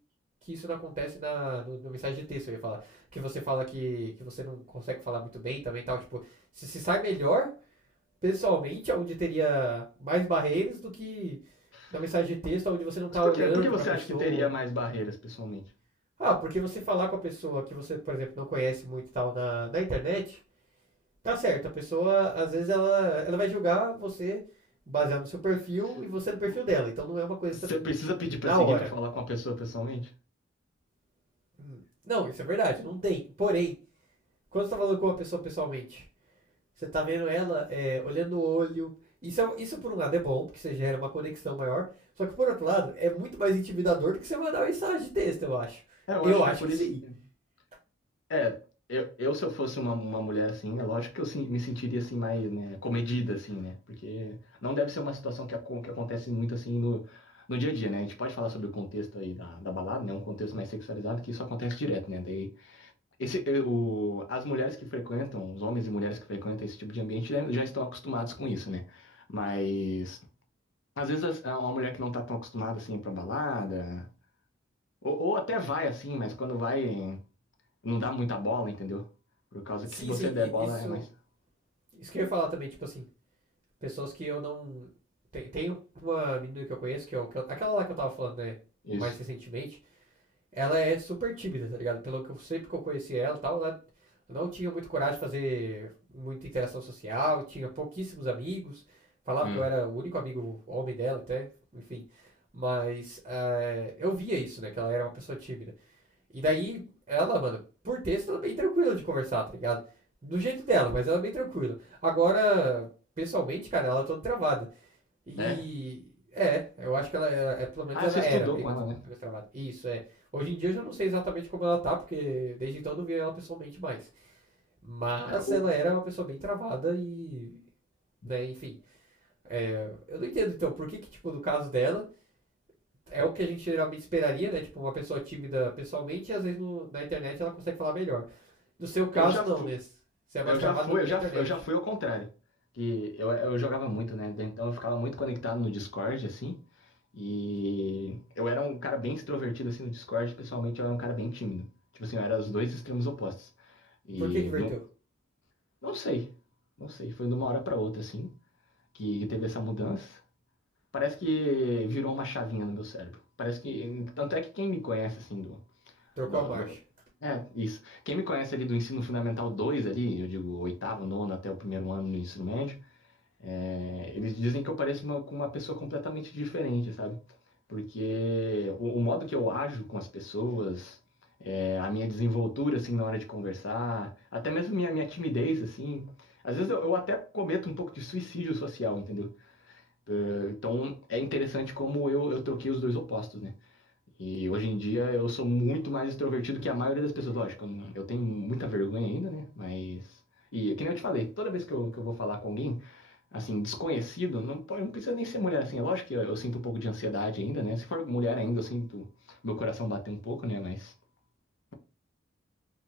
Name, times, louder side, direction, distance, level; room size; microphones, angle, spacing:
voice 1, 0.4-7.5 8.2-11.4 11.9-13.8 14.1-14.5 16.2-20.4 21.2-24.4 24.9-27.8 28.5-28.9 31.6-31.8 32.0-33.8 34.5-36.0 36.8-38.9 39.2-41.9 42.2-46.0 46.2-47.0 79.9-81.0 81.9-83.0 83.8-84.9 85.3-88.5 88.9-89.8 90.5-93.8 94.3-95.9 96.1-98.8 99.3-102.3 102.5-105.7 106.3-109.8 110.2-112.9 113.2-114.7 115.3-116.0 116.3-118.6 119.1-120.0 120.3-124.1 124.8-127.6 128.2-128.8 129.4-132.1 133.1-138.4 138.8-139.8 140.3-140.9 141.2-141.4 154.2-154.8 166.2-166.8, right 2 dB, 30° right, 0.6 m, -30 dB
voice 2, 13.2-15.6 26.4-26.5 27.5-30.1 46.1-46.8 47.0-47.2 48.3-48.6 48.9-62.9 63.2-70.2 71.0-74.1 75.0-77.2 77.8-79.0 79.5-81.0 88.8-89.1 99.4-99.6 115.3-115.7 117.9-119.0 125.3-125.6 128.2-128.3 139.2-139.4 140.5-142.3 142.8-146.6 147.1-151.7 152.0-153.7 154.1-154.7 155.8-156.3 156.8-158.3 158.9-160.2 160.9-163.1 163.4-165.6 166.2-166.7 167.2-172.8 173.4-177.2 177.7-181.0 181.4-186.1 186.4-189.3 189.7-189.8 190.1-193.5 194.2-200.1 200.5-210.9, left 1 dB, 75° left, 0.7 m, -32 dB
2.8 x 2.3 x 2.8 m
head